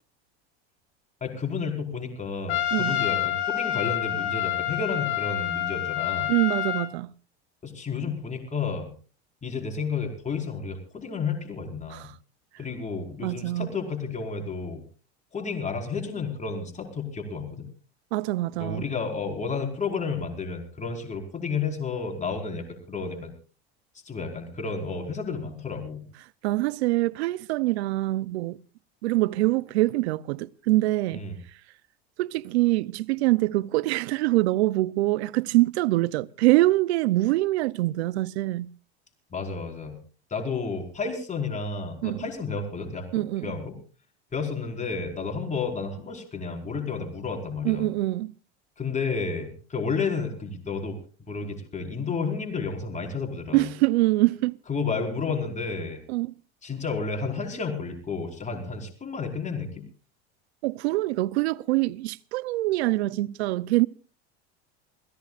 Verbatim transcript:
아니 그분을 또 보니까 응, 그분도 약간 코딩 관련된 문제를 약간 해결하는 그런 문제였잖아. 응, 맞아, 맞아. 그래서 지금 요즘 보니까 이제 내 생각에 더 이상 우리가 코딩을 할 필요가 있나. 그리고 요즘 맞아. 스타트업 같은 경우에도 코딩 알아서 해주는 그런 스타트업 기업도 많거든. 맞아, 그러니까 맞아. 우리가 어, 원하는 프로그램을 만들면 그런 식으로 코딩을 해서 나오는 약간 그런 약간 스토 약간 그런 어, 회사들도 많더라고. 난 사실 파이썬이랑 뭐 이런 걸 배우, 배우긴 배웠거든? 근데 음, 솔직히 지피티한테 그 코딩 해달라고 넣어보고 약간 진짜 놀랬잖아. 배운 게 무의미할 정도야, 사실. 맞아, 맞아. 나도 파이썬이랑 나 응, 파이썬 배웠거든 응, 대학교 응, 교양으로 배웠었는데 나도 한번 나는 한 번씩 그냥 모를 때마다 물어왔단 응, 말이야. 응, 응. 근데 그 원래는 그 너도 모르겠지 그 인도 형님들 영상 많이 찾아보더라. 응, 그거 말고 물어봤는데 응. 진짜 원래 한 1시간 걸리고 진짜 한, 한 십 분 만에 끝낸 느낌? 어, 그러니까. 그게 거의 십 분이 아니라 진짜 걔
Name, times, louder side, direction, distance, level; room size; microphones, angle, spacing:
voice 1, 1.2-6.3 7.6-8.9 9.4-12.1 12.6-14.8 15.3-17.7 18.6-23.3 24.1-26.0 31.1-31.4 39.3-40.0 40.3-43.7 44.3-47.9 48.8-51.0 51.3-53.7 54.7-56.0 56.6-59.8, left 4 dB, 25° left, 4.8 m, -31 dB
Trumpet, 2.5-6.9, left 12 dB, 50° left, 3.4 m, -27 dB
voice 2, 6.3-7.1 11.9-12.1 13.2-13.7 18.1-18.9 26.4-28.6 29.0-31.2 32.2-38.7 42.0-42.2 43.1-43.5 47.6-48.3 53.5-54.6 56.1-56.3 60.6-63.9, right 18 dB, 85° right, 0.7 m, -24 dB
28.0 x 17.0 x 2.5 m
supercardioid pair, 110°, 31 cm